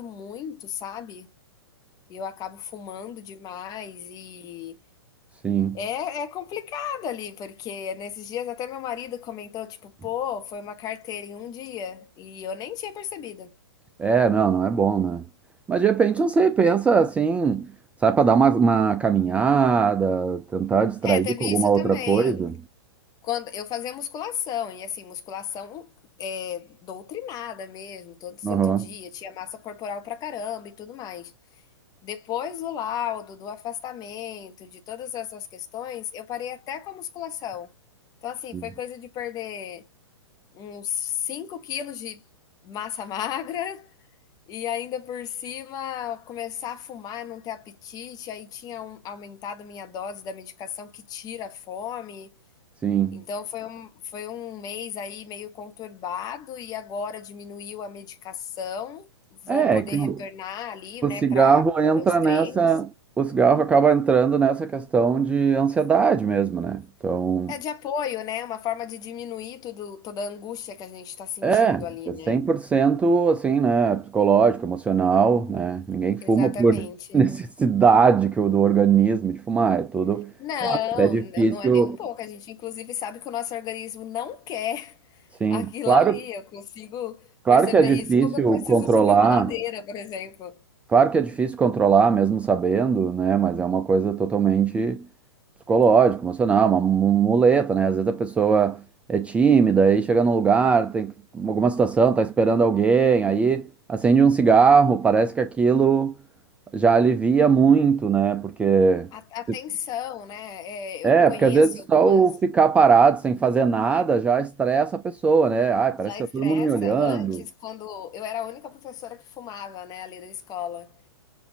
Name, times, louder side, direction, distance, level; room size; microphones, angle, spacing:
voice 1, 0.0-1.3 2.1-4.8 5.7-13.5 21.0-22.5 23.2-25.9 26.2-31.3 32.0-37.7 38.2-39.9 40.5-42.2 42.6-43.9 44.5-52.4 53.1-62.7 67.5-72.4 76.2-77.2 80.4-90.6 109.1-112.3 116.0-120.9, left 9 dB, 25° left, 1.1 m, -34 dB
voice 2, 5.4-5.8 14.0-15.2 15.7-17.7 18.0-22.5 28.4-28.8 52.8-53.2 59.5-60.2 61.0-62.9 63.2-67.5 71.4-76.8 77.1-80.3 80.6-82.0 85.4-86.2 87.5-89.5 90.9-95.1 95.7-98.8 99.1-106.1 106.7-109.1 111.0-117.4, right 5 dB, 10° right, 0.3 m, -20 dB
6.9 x 2.6 x 2.7 m
hypercardioid pair, 115°, 14 cm